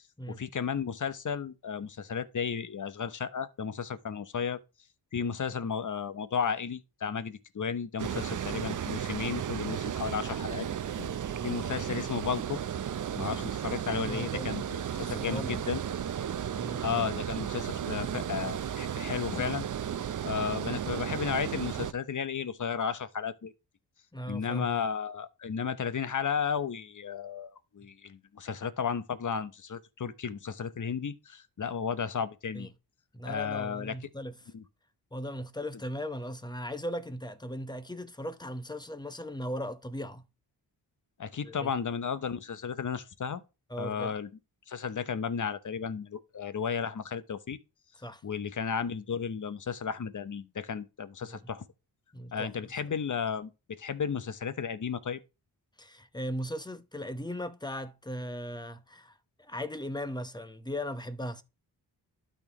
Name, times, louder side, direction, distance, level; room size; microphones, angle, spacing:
voice 1, 0.3-4.6 5.1-10.7 11.0-11.2 11.4-12.6 13.1-15.8 16.8-19.7 20.2-23.5 24.3-32.7 33.2-33.9 34.5-34.6 41.2-43.4 43.8-44.3 44.7-47.6 48.2-51.7 52.3-55.2, left 6 dB, 45° left, 0.9 m, -33 dB
Water, 8.0-21.9, right 9 dB, 50° right, 0.6 m, -34 dB
voice 2, 14.0-14.6 15.0-15.6 16.5-16.9 20.3-20.4 24.1-24.8 32.5-32.7 33.1-34.3 35.1-40.2 41.4-41.7 43.7-44.2 48.0-48.2 51.2-51.5 52.1-52.5 55.8-61.4, equal, 10° left, 0.9 m, -38 dB
12.0 x 4.4 x 2.9 m
cardioid pair, 60°, 42 cm